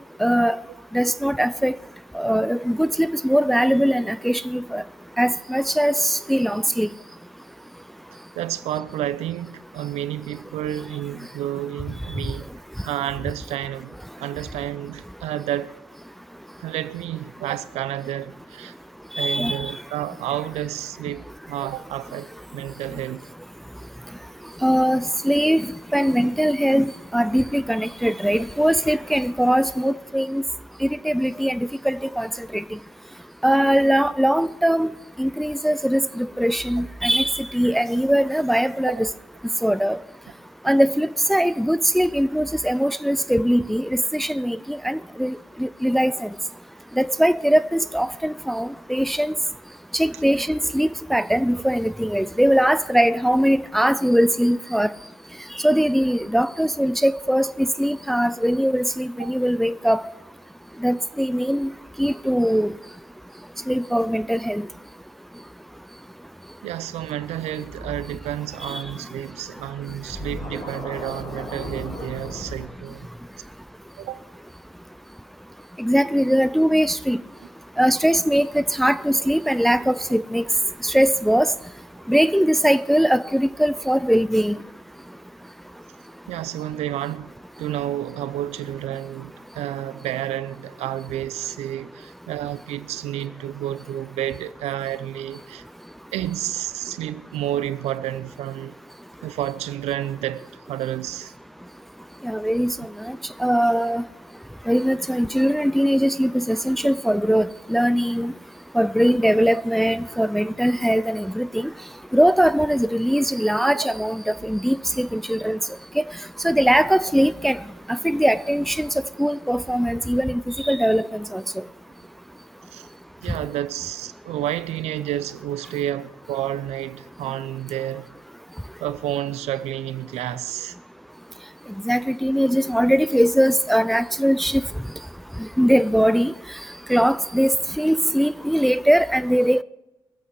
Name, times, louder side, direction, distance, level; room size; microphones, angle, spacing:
voice 1, 0.2-0.6 0.9-1.8 2.1-4.8 5.2-6.9 19.1-19.7 24.6-30.4 30.8-32.3 32.5-32.6 33.4-34.9 35.2-39.1 39.6-40.0 40.7-46.3 47.0-49.3 49.9-54.9 55.6-60.0 60.8-61.7 62.0-62.7 63.7-64.7 68.6-68.8 75.8-77.2 77.8-80.4 80.8-81.5 82.1-84.6 102.2-102.8 103.0-104.0 104.7-108.3 108.7-111.7 112.1-115.6 116.0-116.1 116.4-117.6 117.9-118.9 119.2-121.4 131.8-134.6 135.6-136.3 136.9-139.6, equal, ahead, 0.5 m, -21 dB
voice 2, 8.3-12.5 12.8-15.8 16.6-18.7 19.2-23.3 29.8-30.0 38.9-39.1 59.2-59.3 66.6-73.1 74.0-74.2 86.3-87.3 87.6-95.6 96.1-98.8 99.2-101.3 110.9-111.0 122.7-122.9 123.2-128.1 128.8-130.8, right 12 dB, 80° right, 0.6 m, -30 dB
Scratching (performance technique), 70.1-72.7, left 1 dB, 45° left, 4.8 m, -35 dB
22.5 x 8.2 x 4.8 m
hypercardioid pair, 45°, 11 cm